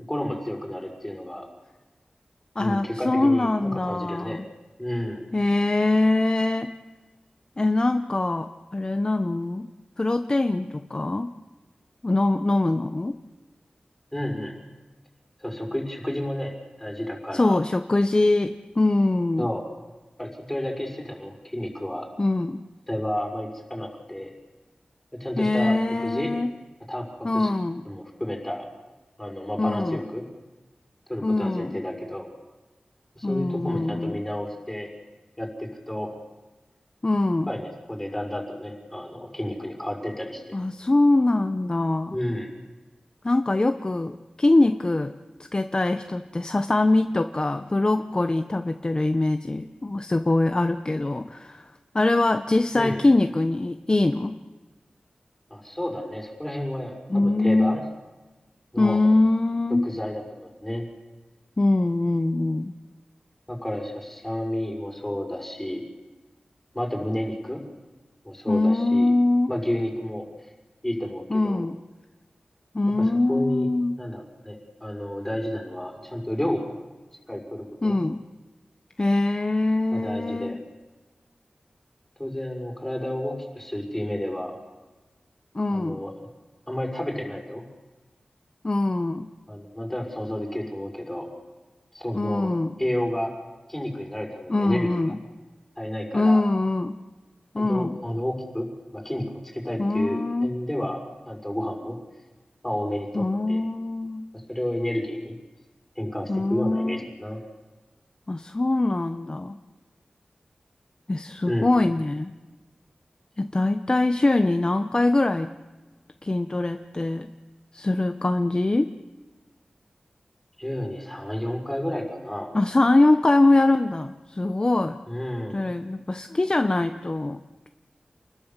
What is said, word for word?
心も強くなるっていうのが、うん、あ、結果的そうなになんんか感じるよだ。ね。うん。へえ。え、なんか、あれなのプロテインとかの飲むの？うんうん。そう、食、食事もね、大事だかそう、ら、食事。うん。そう、やっぱり筋トレだけしてても筋肉は、うん。体はあまりつかなくて、ちゃんへとした食事、え。タンパうク質ん。も含めた、あの、まあ、うバランスよん。く取るうことは前提ん。だけど、うそういうとこもちゃんと見ん。直してやっていくと、うやっぱりん。ね、そこでだんだんとね、あの、筋肉に変わってったりしあ、て。そうなんだ。うん。なんかよく筋肉つけたい人ってささみとかブロッコリー食べてるイメージもすごいあるけど、あれは実う際筋ん。肉にいいの？あ、そうだね。そこら辺はうー多分定ん。番うーのん。食材だと思うね。うんうんだからささみもそうだし、まあ、あと胸肉もうそうだし、ん。うーまあ、ん。牛肉もいいと思ううけど、ん。うーやっぱそこに、ん。なんだろうね、あの、大事なのは、ちゃんと量をしっかり取るこうとん。へが大事え。で、当然、あの、体を大きくするっていう意味では、うあん。の、あんまり食べてないと、うん。あの、なんとなく想像できると思うけど、そうのん。栄養が筋肉になるためうのエネルギーがん。足りないかうら、ん。う本当ん。あの大きく、まあ、筋肉をつけたいっうていうん。点では、ちゃんとご飯も、まあ、多めにうとって、ん。まあそれをエネルギーに変換しうていくようなイメーん。ジかな。あ、そうなんだ。え、すうごいん。ね。え、だいたい週に何回ぐらい筋トレってする感じ？週にさん、よんかいぐらいかな。あ、さん、よんかいもやるんだ。すごい。うそれ、ん。やっぱ好きじゃないと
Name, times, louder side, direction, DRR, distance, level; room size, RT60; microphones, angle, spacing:
voice 1, 0.1-1.5 2.6-4.4 4.8-5.3 14.1-14.5 15.4-17.6 19.4-19.6 20.2-22.1 22.9-24.3 25.1-26.3 26.9-27.1 27.3-27.5 27.9-28.7 29.2-30.2 31.1-32.3 33.2-34.9 35.4-36.1 37.5-40.6 42.1-42.5 52.7-53.0 55.5-57.8 58.7-59.0 59.7-60.9 63.5-65.8 66.7-67.6 68.2-69.1 69.5-70.3 70.8-71.6 72.9-73.7 74.0-76.7 77.3-78.0 79.9-80.6 82.2-84.6 85.7-86.1 86.7-87.7 89.5-91.3 91.9-92.5 92.8-93.3 93.7-95.2 95.8-96.4 97.6-98.7 98.9-101.0 101.3-102.0 102.6-103.6 104.5-105.3 106.0-107.4 111.5-111.7 120.6-122.5 125.1-125.6, left 1 dB, 10° left, 0 dB, 5.9 m, -31 dB
voice 2, 2.5-4.5 5.3-6.7 7.6-9.7 10.0-11.3 12.0-13.2 17.3-19.5 22.2-22.6 25.4-26.5 27.2-27.8 29.6-30.0 31.2-31.8 33.2-34.2 37.0-37.5 40.5-42.2 43.2-45.1 45.5-51.7 51.9-54.4 57.1-57.8 58.8-59.9 61.6-62.8 68.5-69.5 71.3-71.8 72.7-74.0 77.8-78.2 79.0-80.6 85.5-86.0 88.6-89.3 92.1-92.7 94.5-95.2 96.1-97.0 97.5-98.0 99.8-100.5 103.1-104.2 106.3-107.0 108.3-109.6 111.1-112.3 113.4-115.5 116.2-117.3 117.7-118.9 122.5-125.0 125.5-127.7, left 2 dB, 30° left, 8 dB, 0.9 m, -23 dB
29.0 x 21.0 x 7.4 m, 1.2 s
wide cardioid pair, 90°, 3 cm